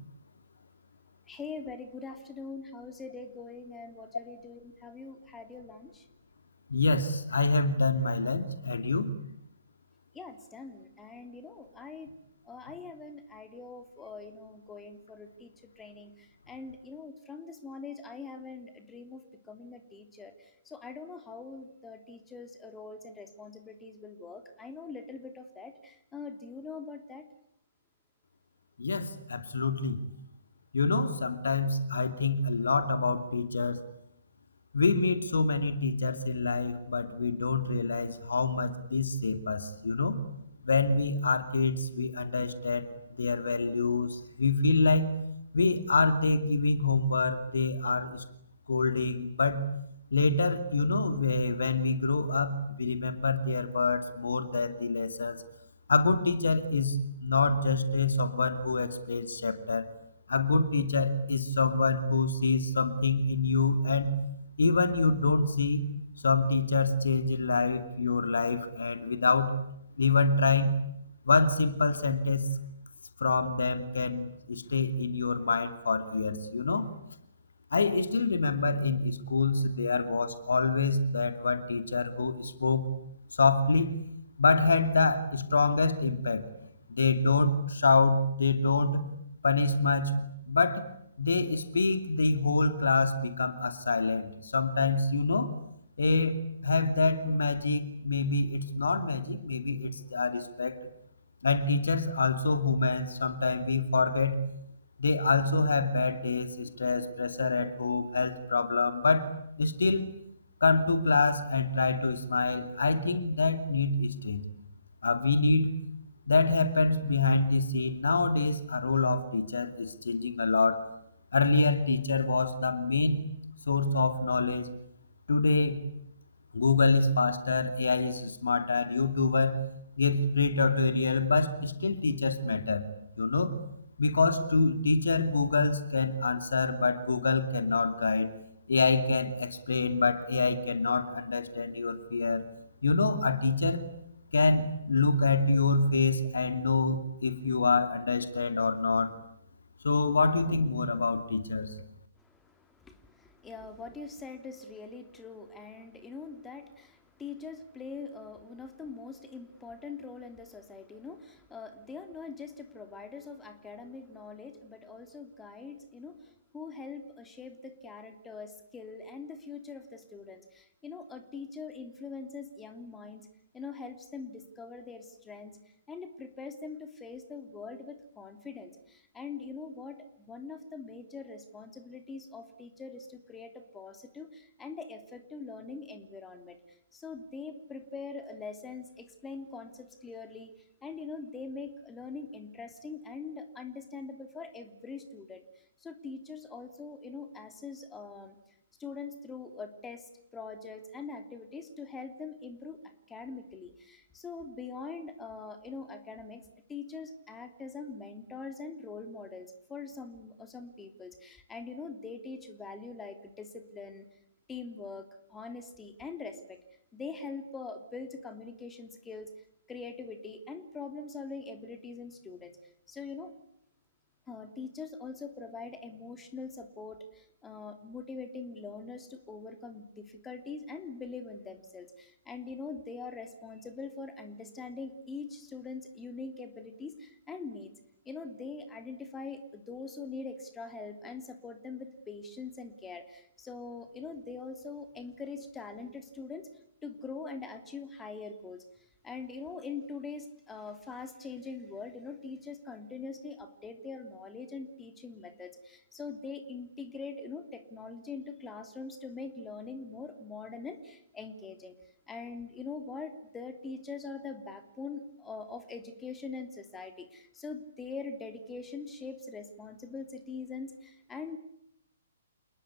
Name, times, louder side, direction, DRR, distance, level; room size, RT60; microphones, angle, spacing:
voice 1, 1.3-6.1 10.1-12.1 12.4-27.2 152.2-173.3 173.5-175.6 175.9-186.6 186.9-190.5 190.8-195.4 195.8-198.4 198.8-200.1 200.3-202.8 203.1-206.4 206.7-214.1 214.5-216.6 216.9-219.3 219.7-222.5 222.9-223.3 224.3-237.7 238.0-246.5 246.8-248.6 249.0-261.7 262.1-271.4, left 4 dB, 10° left, 7 dB, 3.0 m, -43 dB
voice 2, 6.7-9.1 28.8-30.0 30.7-33.8 34.7-40.2 40.6-42.9 43.2-45.1 45.5-48.2 48.7-49.6 50.1-55.4 55.9-59.9 60.3-64.1 64.6-65.8 66.2-69.5 70.0-70.7 71.2-72.5 73.2-76.9 77.7-82.9 83.4-83.9 84.4-86.5 86.9-89.0 89.4-90.8 91.2-95.5 96.0-96.4 96.6-100.8 101.4-104.4 105.0-109.3 109.6-110.1 110.6-114.4 115.0-115.7 116.3-120.9 121.3-123.3 123.7-124.7 125.3-125.9 126.5-129.6 130.0-132.9 133.2-133.5 134.0-138.3 138.7-142.4 142.8-143.8 144.3-149.1 149.8-151.7, left 3 dB, 60° left, 10 dB, 2.5 m, -26 dB
29.0 x 21.0 x 9.7 m, 0.74 s
figure-of-eight pair, 125°, 0 cm